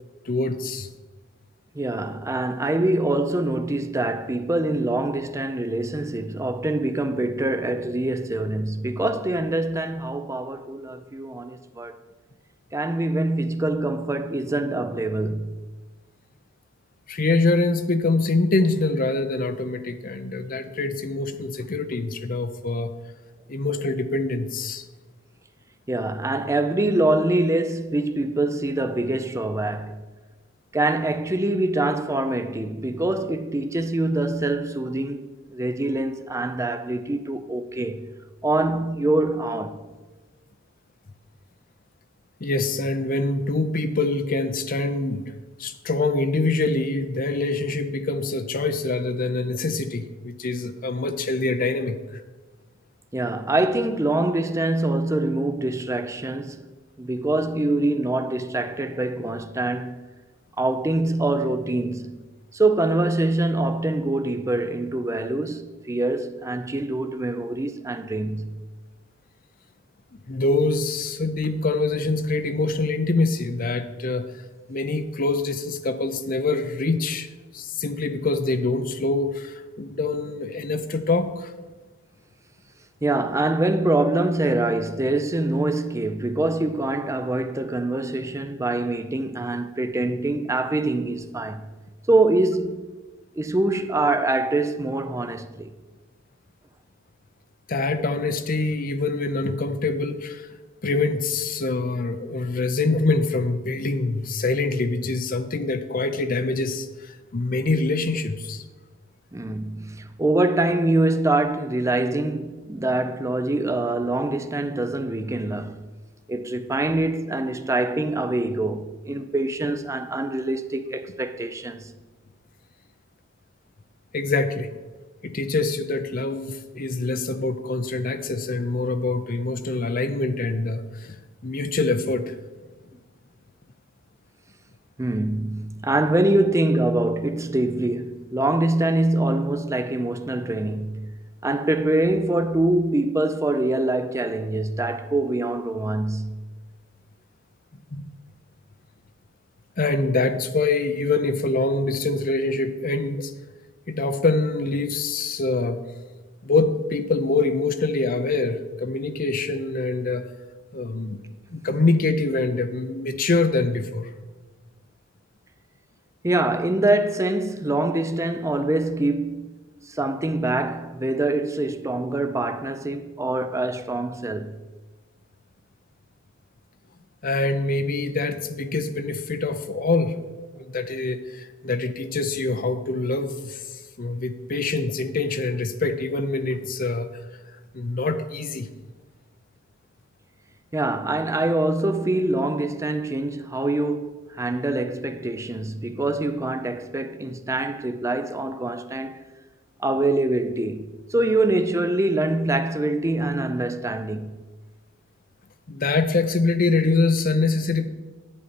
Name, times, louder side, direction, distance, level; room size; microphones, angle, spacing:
voice 1, 0.2-0.9 17.1-22.9 23.5-24.9 42.4-45.2 45.6-52.2 70.3-74.3 74.7-81.5 97.7-100.6 100.8-108.6 124.1-124.7 125.2-131.2 131.4-132.4 147.9-148.1 149.8-153.3 153.9-155.8 156.4-160.2 160.7-161.2 161.5-164.1 177.2-180.2 180.5-187.1 187.7-188.7 205.7-207.9, left 3 dB, 45° left, 0.7 m, -25 dB
voice 2, 1.7-12.0 12.7-15.6 25.9-30.0 30.7-38.0 38.4-39.8 53.1-56.7 57.0-60.0 60.6-62.2 62.5-68.6 83.0-91.7 92.1-92.8 93.4-95.7 109.3-115.8 116.3-121.9 135.0-141.1 141.4-146.4 166.2-169.5 169.9-174.5 190.7-199.3 199.8-204.4, right 2 dB, 15° right, 0.5 m, -24 dB
10.5 x 9.2 x 4.3 m
head